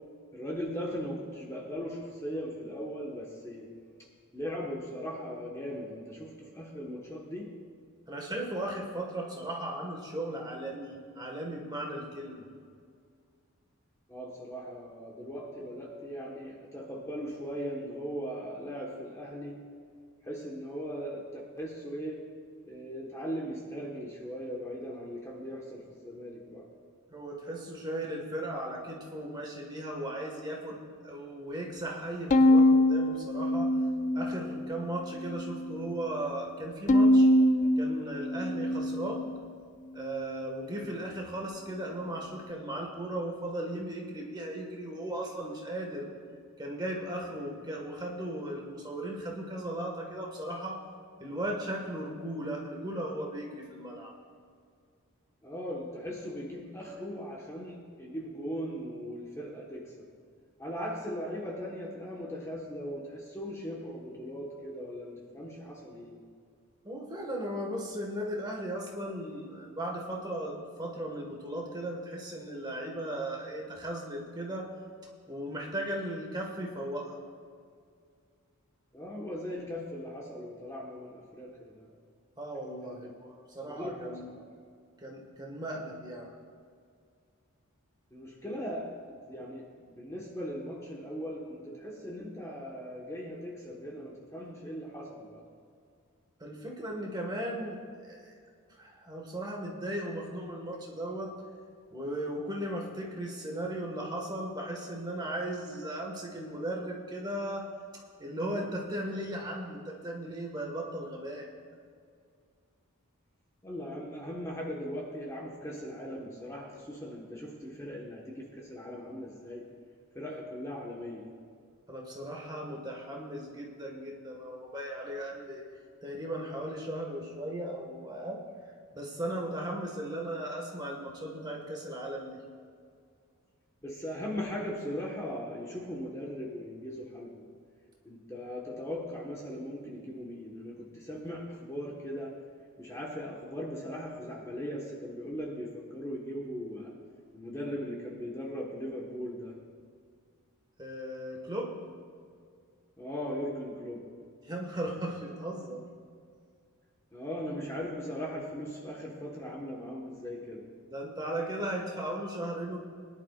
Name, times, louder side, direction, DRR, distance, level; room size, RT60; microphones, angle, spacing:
voice 1, 0.3-3.7 4.3-7.5 14.1-19.6 20.2-22.2 22.6-26.7 55.4-60.1 60.6-66.2 78.9-81.9 82.8-83.1 83.7-84.4 88.1-95.4 113.6-119.7 120.1-121.2 133.8-137.5 138.0-142.4 142.8-146.9 147.3-149.6 153.0-154.0 157.1-160.6, equal, 15° left, -3 dB, 1.3 m, -39 dB
voice 2, 8.1-12.4 27.1-30.8 31.0-33.7 34.1-37.3 37.8-39.3 39.9-46.1 46.6-50.8 51.2-54.1 66.8-74.7 75.3-77.2 82.4-84.3 85.0-86.3 96.4-98.3 98.7-101.3 101.9-107.7 108.2-111.5 121.9-125.6 126.0-128.4 128.9-132.4 150.8-151.8 154.4-155.8 160.8-162.8, right 1 dB, 20° right, -1 dB, 1.6 m, -37 dB
Bowed string instrument, 32.3-34.7 35.1-35.9 36.9-39.4, left 1 dB, 35° left, 0.4 m, -24 dB
21.5 x 11.0 x 2.5 m, 2.2 s
head